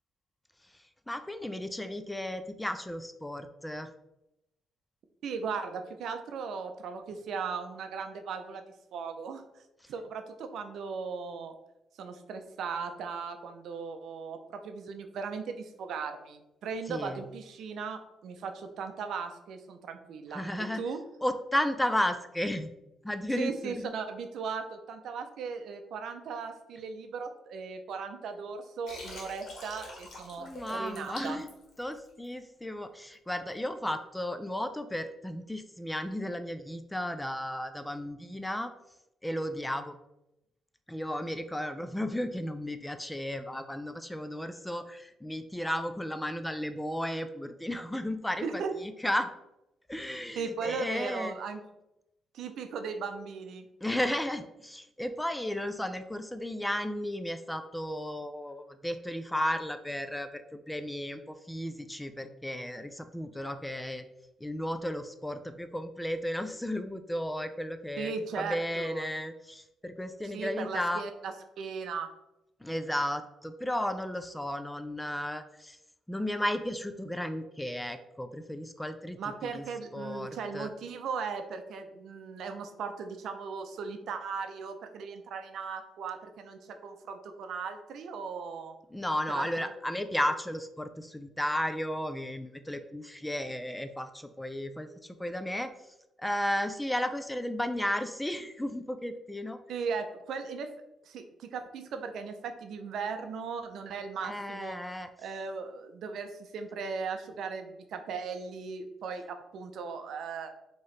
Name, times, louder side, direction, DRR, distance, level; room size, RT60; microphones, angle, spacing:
voice 1, 1.1-3.9 16.9-17.2 20.3-20.8 21.2-22.7 23.0-23.9 30.4-31.5 31.8-38.7 39.2-40.0 40.9-49.3 49.9-51.4 53.8-64.0 64.4-71.0 72.6-75.8 76.1-79.7 79.9-80.7 88.9-95.7 96.2-99.6 104.2-105.1, left 1 dB, 5° left, 9 dB, 0.4 m, -34 dB
voice 2, 5.2-8.6 8.9-11.5 12.0-20.4 20.8-21.0 23.4-31.4 48.4-48.7 50.3-51.6 52.3-53.7 68.0-69.1 70.2-72.1 79.2-88.8 89.3-89.5 99.7-100.7 101.1-104.8 105.2-110.5, right 5 dB, 75° right, 7 dB, 0.5 m, -37 dB
Water, 28.9-32.3, left 1 dB, 65° left, 1.5 m, -45 dB
4.5 x 3.0 x 3.2 m, 0.88 s
cardioid pair, 90°, 0 cm